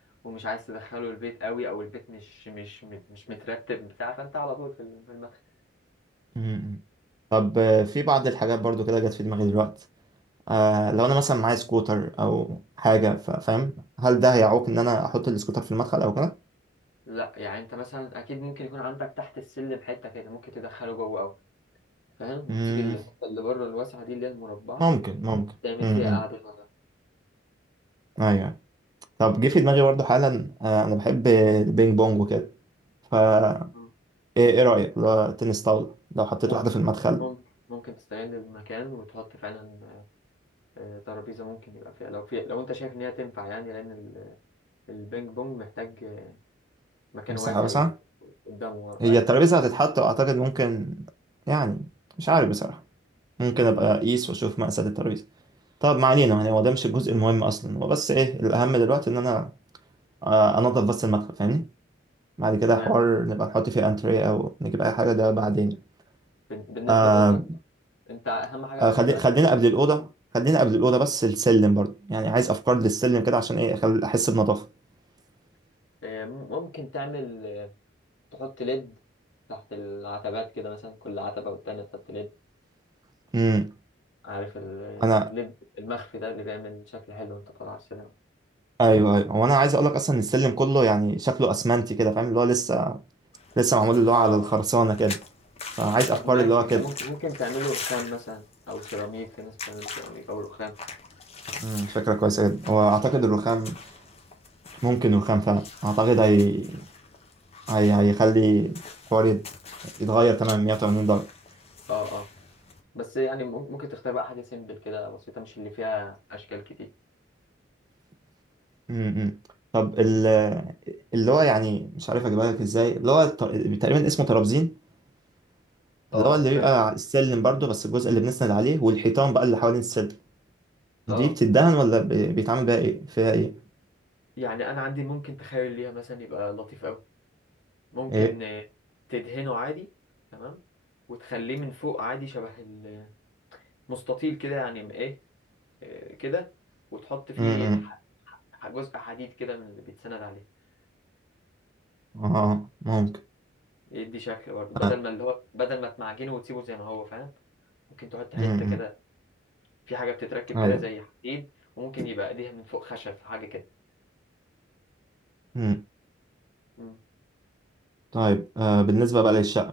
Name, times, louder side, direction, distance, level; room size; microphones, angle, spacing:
voice 1, 0.2-5.4 17.1-21.3 22.2-24.9 25.6-26.6 33.7-33.9 36.4-36.8 37.1-37.4 37.7-40.0 40.8-44.4 44.9-46.4 47.1-47.9 48.2-49.2 53.7-54.0 56.4-56.5 62.7-62.9 66.5-67.3 68.1-69.2 69.9-70.1 70.9-71.0 76.0-77.7 78.3-79.0 79.5-82.3 84.2-88.1 94.1-94.5 96.1-100.8 111.9-112.3 112.9-116.9 126.1-126.7 131.1-131.3 134.4-137.0 137.9-138.6 139.1-139.9 140.3-140.6 141.1-143.1 143.5-143.6 143.9-145.1 145.8-146.5 146.9-147.9 148.3-148.4 148.6-150.4 153.9-157.3 158.0-158.9 159.9-161.4 161.8-163.6 166.8-167.0, left 3 dB, 75° left, 2.0 m, -34 dB
voice 2, 6.4-6.8 7.3-9.8 10.5-16.3 22.5-23.0 24.8-25.5 25.8-26.2 28.2-28.6 29.2-32.5 33.1-33.7 34.4-37.2 47.3-47.9 49.0-51.1 51.5-51.9 52.2-52.8 53.4-55.2 55.8-59.5 60.2-61.7 62.4-65.8 66.9-67.4 68.8-70.1 70.3-74.7 83.3-83.7 85.0-85.3 88.8-93.0 93.6-95.2 95.8-96.9 101.6-103.8 104.8-106.8 107.7-108.8 109.1-109.5 110.0-111.3 118.9-119.4 119.7-124.7 126.1-130.2 131.1-133.6 138.1-138.3 147.4-147.8 152.1-153.2 154.8-154.9 158.3-158.8 160.5-160.8 162.0-162.1 165.5-165.8 168.1-169.7, right 3 dB, 20° right, 0.4 m, -22 dB
sound 1, 93.3-112.8, left 4 dB, 35° left, 0.8 m, -42 dB
3.7 x 3.7 x 3.6 m
head